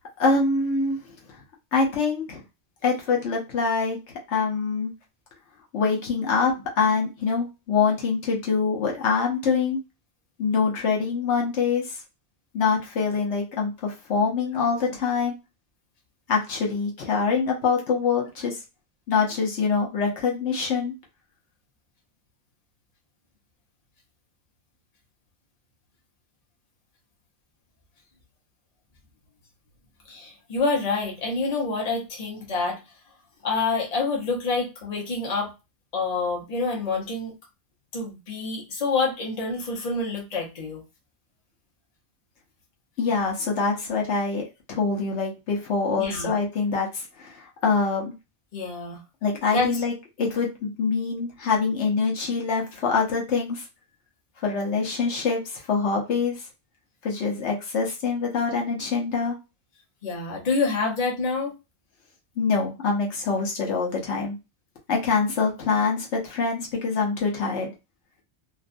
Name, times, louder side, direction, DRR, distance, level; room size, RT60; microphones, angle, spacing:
voice 1, 0.2-1.0 1.7-2.4 2.8-4.0 4.3-4.9 5.7-9.8 10.4-12.0 12.5-15.3 16.3-18.6 19.1-20.9 43.0-48.1 49.2-53.6 54.4-56.4 57.0-59.3 62.4-64.3 64.9-67.7, left 5 dB, 80° left, -1 dB, 1.1 m, -25 dB
voice 2, 30.1-32.8 33.4-35.5 35.9-37.4 37.9-40.8 46.0-46.3 48.5-49.0 49.5-49.8 60.0-61.5, left 3 dB, 40° left, -1 dB, 0.9 m, -27 dB
2.6 x 2.4 x 2.5 m, 0.26 s
omnidirectional pair, 1.2 m